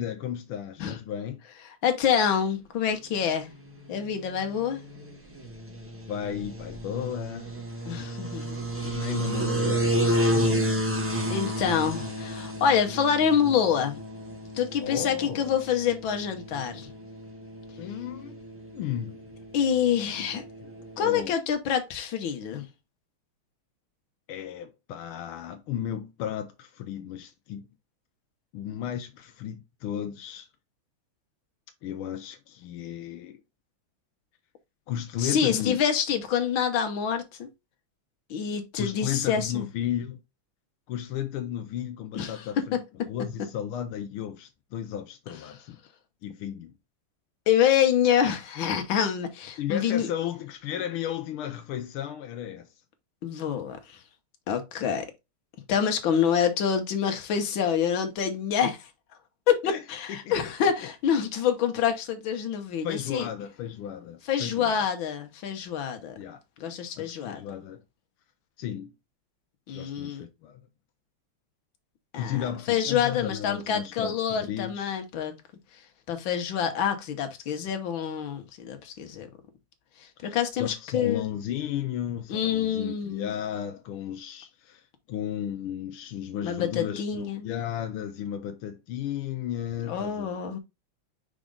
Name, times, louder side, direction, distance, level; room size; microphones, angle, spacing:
voice 1, 0.0-1.4 6.1-7.5 8.2-8.5 8.8-9.9 10.3-10.7 14.8-15.5 17.8-18.4 18.7-19.2 21.0-21.4 24.3-27.7 28.5-30.5 31.8-33.4 34.9-35.8 38.8-40.2 40.9-42.8 43.1-45.8 46.2-46.7 49.6-52.7 59.6-59.8 60.1-60.5 62.8-64.8 66.1-66.4 67.0-67.8 68.6-68.9 69.7-70.6 72.1-75.0 80.2-90.6, left 10 dB, 85° left, 1.6 m, -34 dB
voice 2, 1.8-3.5 3.9-4.8 7.9-9.0 11.3-14.0 14.5-16.9 19.5-20.4 21.0-22.7 35.2-37.5 38.3-39.7 42.1-42.5 42.7-42.8 45.5-45.6 47.5-50.1 53.2-54.0 54.5-55.1 55.7-58.9 59.5-63.3 64.3-66.2 66.6-67.4 69.7-70.2 72.1-75.3 76.1-79.3 80.0-81.3 82.3-83.3 86.4-87.4 89.9-90.6, left 8 dB, 70° left, 1.8 m, -26 dB
sound 1, 3.1-21.2, equal, 10° right, 0.9 m, -32 dB
5.1 x 4.9 x 3.8 m
omnidirectional pair, 2.3 m